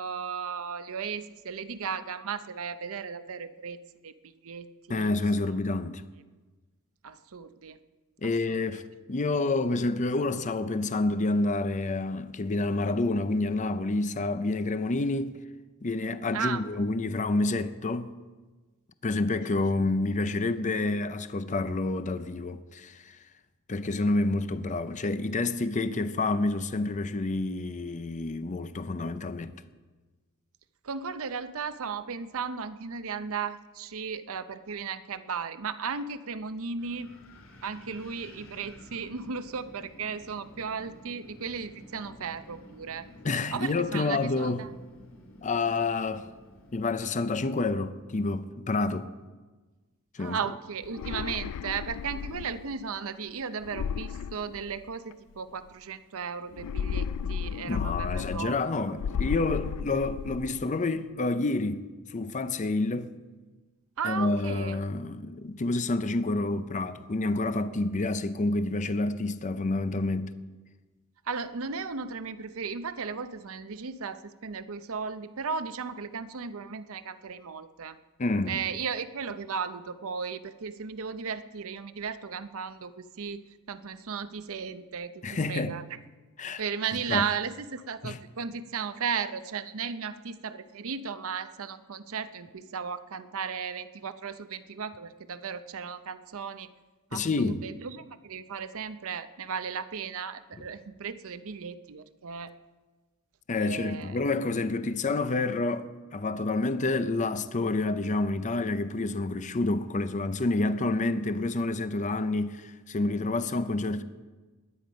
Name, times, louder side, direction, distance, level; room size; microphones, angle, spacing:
voice 1, 0.0-5.1 5.4-5.6 7.0-7.8 8.2-8.8 16.3-16.6 30.8-37.1 37.6-43.1 43.5-44.7 50.2-58.6 64.0-64.8 71.3-78.0 78.5-85.2 85.5-85.8 86.6-96.7 97.1-102.6 103.6-104.2, right 6 dB, 65° right, 0.7 m, -35 dB
voice 2, 4.9-6.0 8.2-8.8 9.1-15.4 15.8-18.2 19.0-23.2 23.7-29.6 43.2-44.6 45.4-46.3 46.7-49.1 50.1-50.4 57.7-63.2 64.0-70.3 78.2-78.6 85.2-85.7 86.4-86.6 87.1-87.3 88.0-88.2 97.1-97.6 103.5-114.0, left 2 dB, 35° left, 0.6 m, -28 dB
Wind, 36.8-47.1, left 1 dB, 65° left, 2.2 m, -51 dB
sound 1, 50.8-52.8 53.6-55.1 56.5-58.7 59.0-60.7, left 7 dB, 85° left, 0.3 m, -34 dB
21.0 x 9.4 x 5.2 m
head